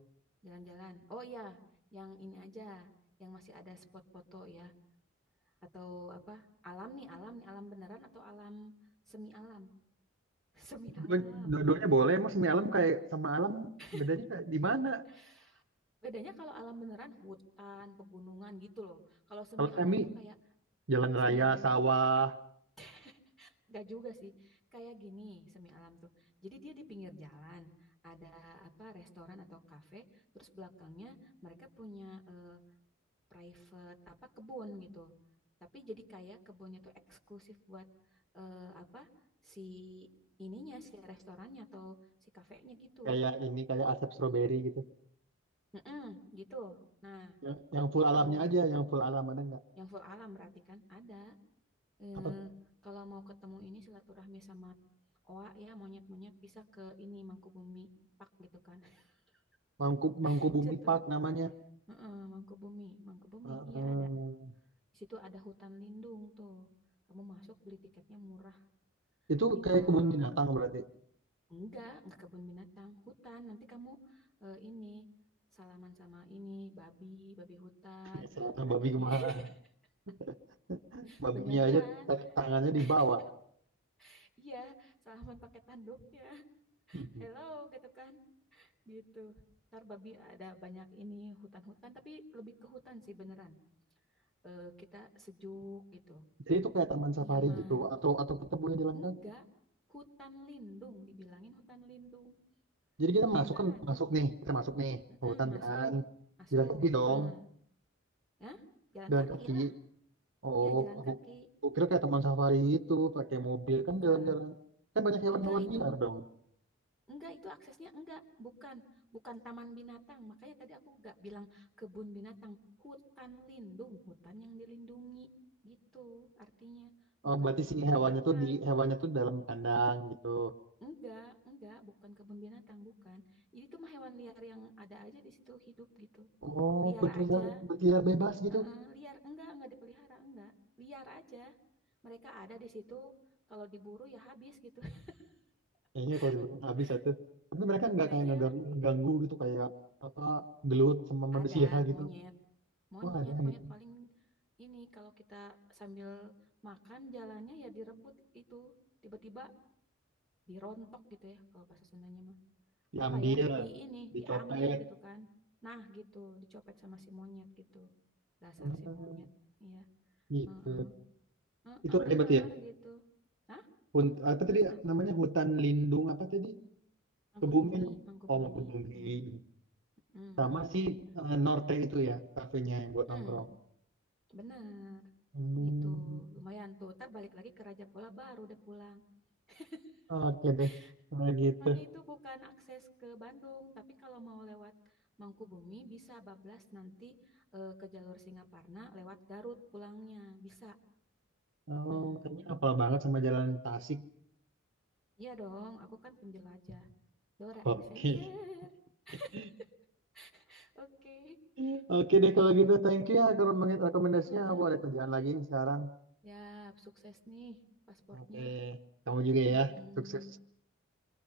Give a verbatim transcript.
jalan-jalan. Oh iya, yang ini aja, yang masih ada spot foto ya. Atau apa? Alam nih, alam nih, alam beneran atau alam semi alam? Semi alam. Dua-duanya boleh, emang semi alam kayak sama alam bedanya di mana? Bedanya kalau alam beneran hutan, pegunungan gitu loh. Kalau semi Kalau alam semi tuh kayak jalan raya, semi sawah. Enggak juga sih. Kayak gini, semi alam tuh. Jadi dia di pinggir jalan, ada apa restoran atau kafe, terus belakangnya mereka punya eh, private apa kebun gitu. Tapi jadi kayak kebunnya tuh eksklusif buat eh, apa si ininya si restorannya atau si kafenya gitu. Kayak ini kayak asap stroberi gitu. Mm-mm, gitu. Nah, Yang, yang full kalau alamnya aja, yang full alam ada nggak? yang full alam berarti kan ada. Apa Eh, tuh? kalau mau ketemu ini silaturahmi sama oa ya monyet-monyet bisa ke ini Mangkubumi Park gitu kan. Mangku Mangkubumi Situ, Park namanya. heeh, Mangkubumi, Mangkubumi, iya ada. Heeh. Di situ ada hutan lindung tuh. Kamu masuk beli tiketnya murah. Itu kayak kebun lima binatang berarti. Enggak, enggak kebun binatang, hutan. Nanti kamu eh, ini salaman sama ini babi, babi hutan. Biasa babi kemana? Babinya aja Beneran. ta- tangannya di bawah. Iya, salaman pakai tanduknya. Hello gitu kan. Gitu. Ntar babi ada banyak ini hutan-hutan tapi lebih ke hutan sih beneran. Eh, kita sejuk gitu. Jadi itu kayak taman safari gitu, Nyaman. atau atau ketemu di jalan kaki. Enggak, hutan lindung dibilangin hutan lindung. Jadi kita Jadi masuk kan beneran. masuk nih, kita masuk nih ke Mm-mm, hutan kan, masuk, jalan masuk. kaki dong, Mm-mm. Ya, jalan jalan kaki kaki. lah. Iya, Oh, jalan aku, kaki. aku kira kayak taman safari itu pakai mobil kan jalan-jalan, Enggak. kan banyak Enggak hewan-hewan itu. liar dong. Enggak, itu aksesnya enggak, bukan, bukan taman binatang. Makanya tadi aku enggak bilang kebun binatang, hutan lindung, hutan yang dilindungi, gitu artinya, Oh, bukan berarti si kebun hewannya tuh di binatang. hewannya tuh dalam kandang gitu. Enggak, enggak, bukan kebun binatang, bukan. Jadi itu mah hewan liar yang ada aja di situ hidup gitu, Oh, liar berkeliaran aja. berkeliaran bebas gitu. Heeh, liar enggak, enggak dipelihara, enggak, liar aja. Mereka ada di situ, kalau diburu ya habis gitu. Kayaknya kalau dibilang habis satu. Tapi mereka nggak kayak Iya, ngegang- ngeganggu gitu kayak apa gelut sama manusia ada gitu. monyet. Wah, ada Monyet, gitu. monyet paling ini kalau kita sambil makan jalannya ya direbut itu tiba-tiba dirontok gitu ya kalau bahasa Sundanya mah. Apa ya? Diambil, Di ini, diambil dicopet. gitu kan. Nah, gitu, dicopet sama si monyet gitu. Dasar si monyet. Hmm, Iya. gitu. Heeh. Itu Heeh, hebat ya. bener gitu. Hah? Hunt, apa tadi namanya hutan lindung apa tadi? Kebumen. Mangkubumi, Oh, Mangkubumi. Mangkubumi. Mm, Sama si eh, Norte itu ya, kafenya yang buat nongkrong. mm, bener. Gitu. Hmm, Lumayan tuh. Ntar balik lagi ke Raja Pola baru deh pulang. oke deh. Nah, gitu. Cuman itu bukan akses ke Bandung, tapi kalau mau lewat Mangkubumi bisa bablas nanti eh, ke jalur Singaparna lewat Garut pulangnya bisa. Oh, kayaknya Mm-mm. hafal banget sama jalan Tasik. Iya dong, aku kan penjelajah. Dora Oke. Adventure. Oke. Oke deh kalau gitu. Thank you ya kalau mengenai rekomendasinya. Aku ada Mm-mm. kerjaan lagi nih sekarang. Ya, sukses nih Oke. pasportnya. Kamu juga ya. Sukses. Mm-mm.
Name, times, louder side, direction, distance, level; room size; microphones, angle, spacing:
voice 1, 0.4-1.6 1.9-2.9 3.2-4.7 5.7-8.7 9.1-9.7 10.5-11.5 13.8-14.1 15.1-15.6 16.0-20.3 21.2-21.9 22.8-27.7 28.0-30.0 30.3-31.2 31.4-32.6 33.3-35.1 35.7-37.8 38.3-39.1 39.4-40.1 40.4-41.9 42.2-43.2 45.7-47.4 47.9-48.5 49.8-51.4 52.0-52.5 52.8-54.7 55.3-57.9 58.2-59.1 60.2-61.0 61.9-64.1 64.9-66.7 67.1-68.6 69.5-70.2 71.5-75.0 75.5-79.5 81.1-82.1 82.8-82.9 84.0-86.4 86.9-88.2 88.5-89.4 89.7-93.6 94.4-96.2 97.2-97.9 98.9-99.4 99.9-102.3 103.2-104.0 105.1-106.0 106.4-106.8 107.1-107.4 108.4-108.6 108.9-109.7 110.5-111.5 113.8-114.4 115.3-115.9 117.1-118.8 119.1-125.3 125.6-126.9 127.2-128.6 130.8-133.2 133.5-136.3 136.8-137.6 138.5-140.5 140.8-141.5 142.0-143.1 143.5-145.2 146.1-146.3 146.8-147.0 148.1-148.5 151.3-152.3 152.9-154.1 154.6-156.3 156.6-158.7 159.0-159.5 160.5-162.3 163.1-165.3 165.6-167.9 168.4-169.3 169.6-169.9 170.4-170.9 171.6-173.0 173.5-173.7 174.7-174.8 177.3-179.3 180.1-181.0 183.1-183.4 184.3-185.1 185.6-189.0 189.5-189.9 190.6-190.9 191.6-194.7 195.2-200.7 201.9-202.5 205.2-206.9 207.4-208.7 209.1-209.5 210.1-211.4 211.6-211.8 214.3-214.7 216.2-217.6 217.9-218.5 219.5-220.3, equal, ahead, 3.3 m, -49 dB
voice 2, 11.0-15.0 19.6-20.1 20.9-22.4 43.0-44.8 47.4-49.6 52.2-52.3 59.8-61.5 63.5-64.5 69.3-70.8 78.1-79.3 80.1-80.3 80.7-83.3 86.9-87.2 96.5-99.1 103.0-106.0 106.5-107.4 109.1-109.7 110.4-111.2 111.6-114.5 114.9-116.2 127.2-130.5 136.4-138.7 145.9-147.2 147.5-149.7 150.0-152.1 153.0-153.5 162.9-163.7 164.3-164.8 168.6-169.2 170.3-170.8 171.8-172.5 173.9-176.6 177.4-177.9 178.3-179.4 180.4-183.4 185.3-186.3 190.1-190.7 191.1-191.8 201.7-204.0 207.6-208.2 209.3-209.5 211.6-215.9 218.1-218.8 219.1-220.4, right 3 dB, 65° right, 1.0 m, -30 dB
27.5 x 24.0 x 5.7 m
head